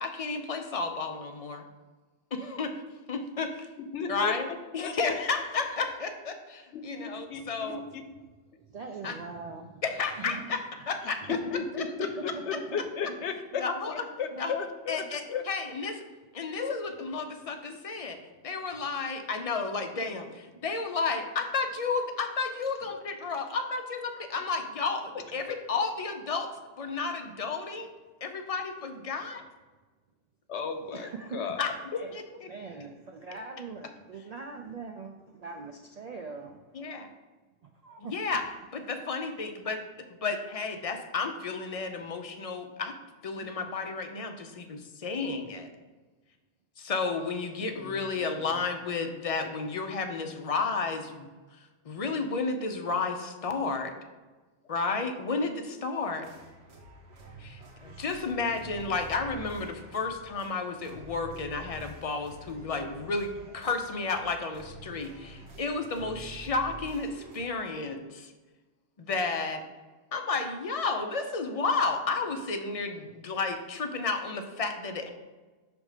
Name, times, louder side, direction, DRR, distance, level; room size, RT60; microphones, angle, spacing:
voice 1, 0.0-1.7 2.3-2.8 3.1-3.7 4.1-4.5 4.7-7.8 9.0-9.2 9.8-11.4 11.7-11.8 13.6-14.0 14.4-14.5 14.9-16.0 16.3-18.2 18.4-25.0 25.3-26.5 26.8-27.9 28.2-29.4 31.6-31.7 32.1-32.5 36.7-37.1 38.0-38.4 38.7-39.8 40.1-42.9 43.2-45.7 46.8-51.3 51.9-53.9 54.7-56.3 57.4-68.3 69.0-69.6 70.1-75.1, left 4 dB, 45° left, 6 dB, 0.4 m, -32 dB
voice 2, 3.9-4.3 4.8-4.9 6.7-8.0 11.3-11.6 12.0-15.4 16.6-16.8 30.5-32.0 47.6-48.4, left 6 dB, 80° left, 7 dB, 0.9 m, -35 dB
voice 3, 8.6-9.8 10.2-10.5 11.4-11.5 11.8-12.1 12.3-12.6 13.0-13.1 14.3-14.4 20.2-20.3 20.6-20.7 30.9-31.5 32.0-32.1 32.5-36.6 37.6-38.1 43.4-43.7, right 4 dB, 65° right, 3 dB, 0.4 m, -42 dB
sound 1, 56.2-67.5, right 3 dB, 80° right, 1.2 m, -48 dB
6.2 x 3.4 x 4.9 m, 1.3 s
omnidirectional pair, 1.2 m